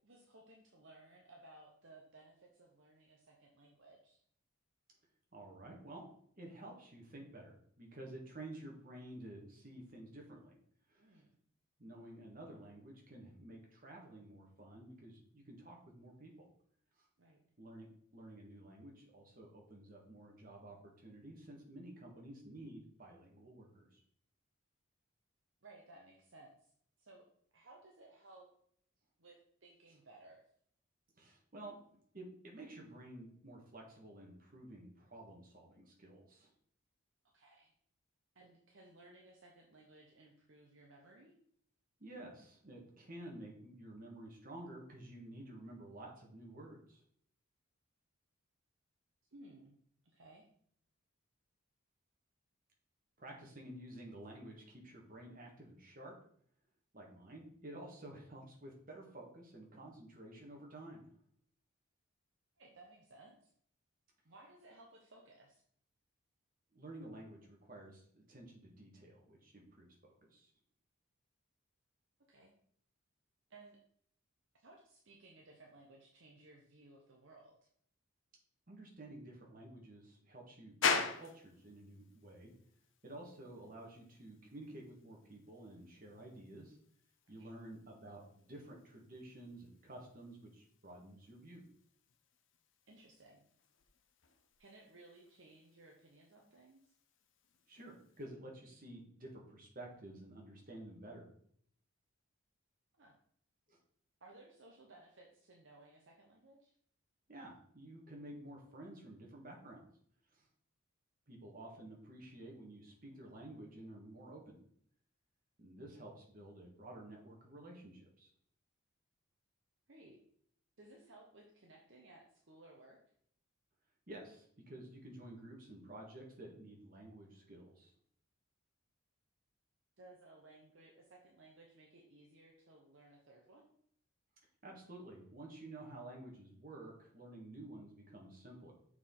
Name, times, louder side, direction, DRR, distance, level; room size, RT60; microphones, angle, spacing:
voice 1, 0.0-4.2 11.0-11.4 17.2-17.4 25.6-26.7 27.0-27.3 27.5-28.5 29.2-30.4 37.3-37.7 38.3-41.4 49.3-49.8 50.0-50.5 62.6-63.5 64.2-65.6 72.3-72.5 73.5-73.8 74.5-77.6 87.4-87.5 92.9-93.4 94.6-96.9 102.9-103.2 104.2-106.7 111.6-111.7 119.9-120.2 120.8-123.0 130.0-133.7, right 2 dB, 60° right, 0 dB, 1.0 m, -60 dB
voice 2, 5.3-6.0 6.4-10.6 10.9-11.2 11.8-16.3 17.0-17.1 17.6-17.9 18.1-24.0 31.2-31.8 32.1-36.5 42.0-47.0 53.2-56.1 56.9-61.0 66.7-70.5 78.7-82.5 83.0-86.8 87.3-91.6 97.7-101.3 103.7-103.8 107.3-109.9 110.3-110.4 111.3-114.6 115.6-118.3 124.1-127.9 134.6-138.7, right 1 dB, 40° right, -1 dB, 1.6 m, -52 dB
sound 1, 80.8-98.3, left 5 dB, 60° left, 0.7 m, -45 dB
6.3 x 4.7 x 3.9 m, 0.63 s
head